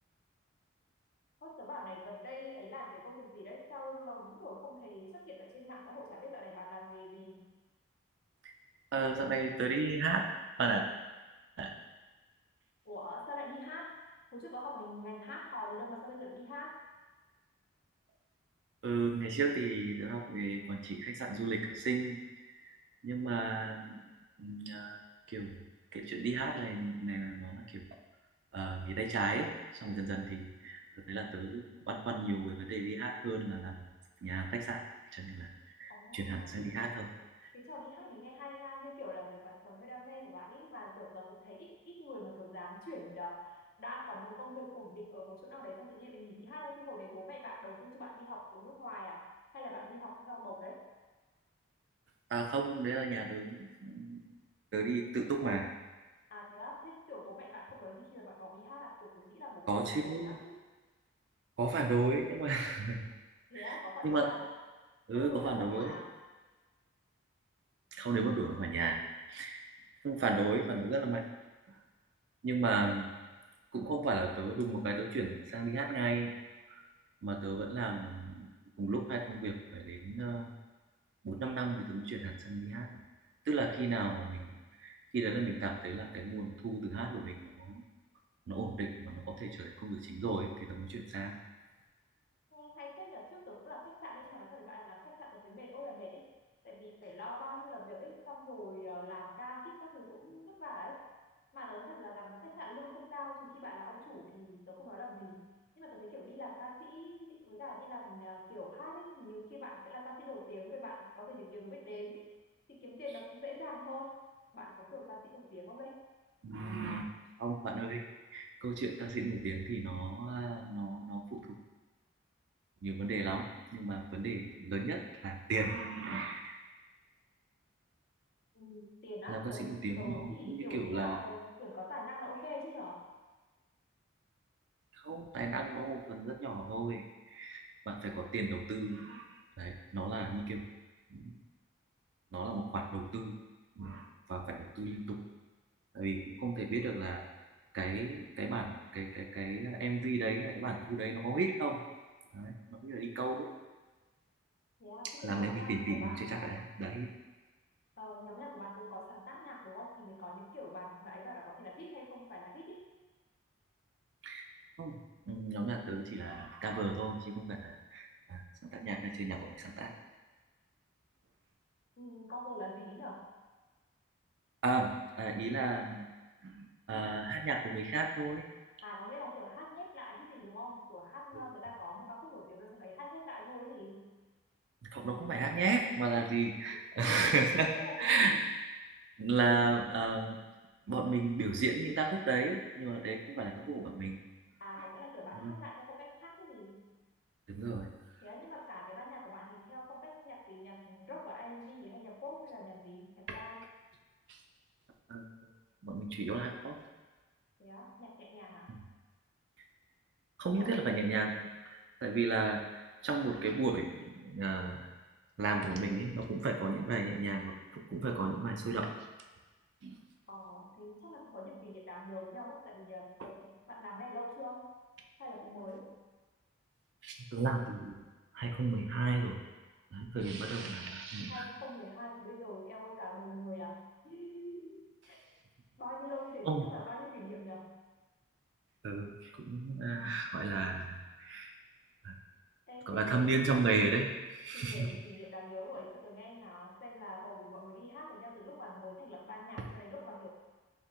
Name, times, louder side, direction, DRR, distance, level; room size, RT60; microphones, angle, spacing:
voice 1, 1.4-7.5 12.8-14.0 14.3-16.8 35.9-36.5 37.5-50.9 56.3-60.6 63.5-64.5 65.1-66.2 92.5-96.3 96.6-101.0 101.5-112.3 112.7-114.2 114.5-116.0 128.5-133.1 154.8-156.7 158.0-162.9 172.0-173.3 178.8-184.2 186.1-187.1 187.7-188.4 194.6-196.9 198.2-203.7 207.6-208.8 210.4-210.8 220.3-224.7 225.2-226.0 231.3-235.3 235.8-237.8 242.7-243.4 244.5-250.3, left 1 dB, 50° left, -1 dB, 0.6 m, -46 dB
voice 2, 8.9-10.2 10.6-10.9 11.6-11.7 18.8-22.2 22.6-22.8 23.0-24.0 24.4-25.0 25.3-25.5 25.9-27.8 28.5-29.5 29.8-30.8 31.1-33.7 34.2-34.8 35.1-35.5 35.8-37.1 37.4-37.5 52.3-54.3 54.7-55.7 59.7-60.4 61.6-63.1 63.6-64.3 65.1-65.9 67.9-69.0 69.3-69.6 70.0-71.2 72.4-73.1 73.7-76.3 76.7-76.8 77.2-78.5 78.8-80.5 81.2-83.0 83.5-87.8 88.5-91.4 116.4-117.1 117.4-118.0 118.3-121.4 122.8-123.5 123.7-126.6 129.3-131.2 135.0-137.0 137.3-140.6 141.1-141.3 142.3-143.4 143.8-145.2 145.9-147.2 147.7-151.8 152.3-153.5 155.2-157.1 164.2-164.4 164.8-165.0 165.3-169.9 174.6-176.1 176.4-178.4 184.9-188.3 189.2-190.4 190.9-194.2 195.3-195.5 197.5-197.9 204.3-204.4 205.1-205.3 205.8-206.8 208.7-208.8 210.4-214.9 215.4-218.9 219.8-220.0 223.2-223.3 227.0-228.0 228.3-229.4 229.9-231.5 236.5-236.7 238.8-241.5 242.0-242.2 242.9-244.9, right 3 dB, 65° right, 3 dB, 0.3 m, -35 dB
4.3 x 3.0 x 2.4 m, 1.2 s
head